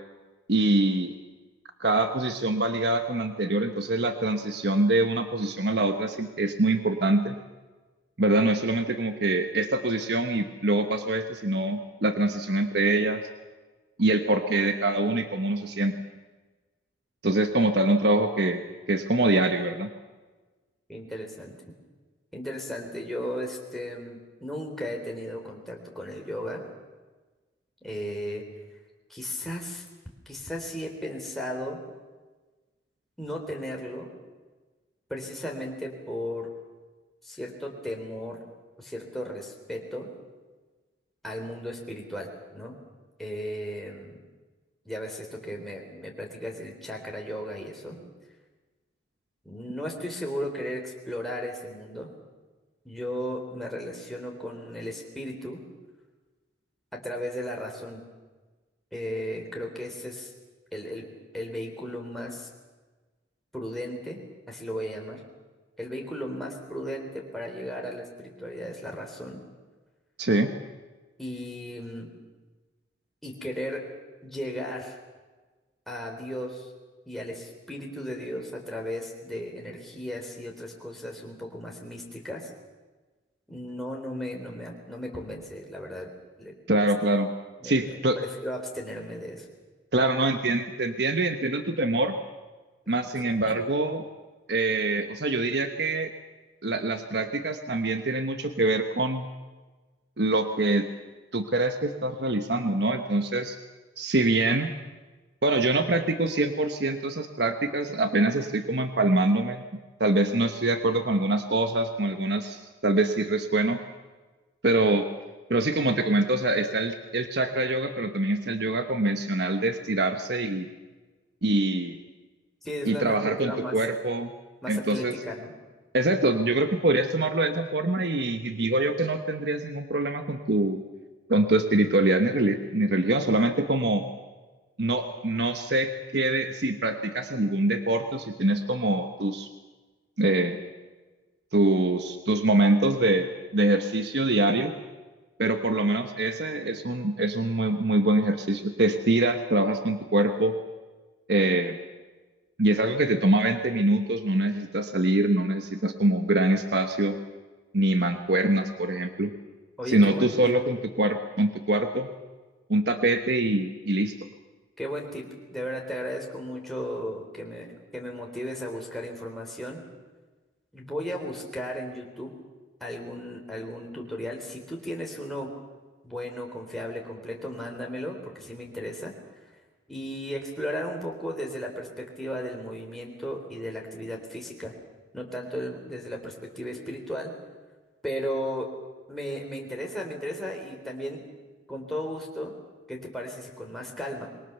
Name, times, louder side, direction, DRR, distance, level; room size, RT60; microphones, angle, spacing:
voice 1, 0.5-1.1 1.8-7.3 8.2-13.2 14.0-15.9 17.2-18.6 18.9-19.9 70.2-70.5 86.7-87.3 87.6-88.2 89.9-92.1 92.9-94.0 94.5-96.1 96.6-99.3 100.2-100.8 101.3-103.6 104.0-104.7 105.4-109.6 110.0-113.8 114.6-115.1 115.5-120.7 121.4-122.0 122.8-124.3 124.7-125.1 125.9-130.8 131.3-134.0 134.8-139.5 140.2-140.6 141.5-144.7 145.4-150.5 151.3-151.8 152.6-157.1 157.7-159.3 159.9-162.1 162.7-164.1, right 2 dB, 65° right, 7 dB, 1.3 m, -24 dB
voice 2, 20.9-21.5 22.3-26.6 27.8-28.4 29.1-29.8 30.3-31.8 33.2-34.1 35.1-36.5 37.2-38.4 38.8-40.1 41.2-42.8 43.2-44.2 44.9-48.0 49.4-52.1 52.8-55.6 56.9-58.0 58.9-60.3 60.7-61.1 61.3-62.5 63.5-64.2 64.5-65.2 65.8-69.4 71.2-72.1 73.2-73.8 74.2-75.0 75.9-76.7 77.1-82.5 83.5-86.1 86.4-86.9 87.6-89.5 92.9-93.6 122.6-123.7 124.6-125.5 159.8-160.5 164.8-169.8 170.7-172.3 172.8-175.5 176.0-179.1 179.9-184.7 185.1-187.3 188.0-188.7 189.1-191.3 191.7-192.5 192.9-194.3, equal, ahead, -1 dB, 3.8 m, -35 dB
27.0 x 22.5 x 6.9 m, 1.3 s
head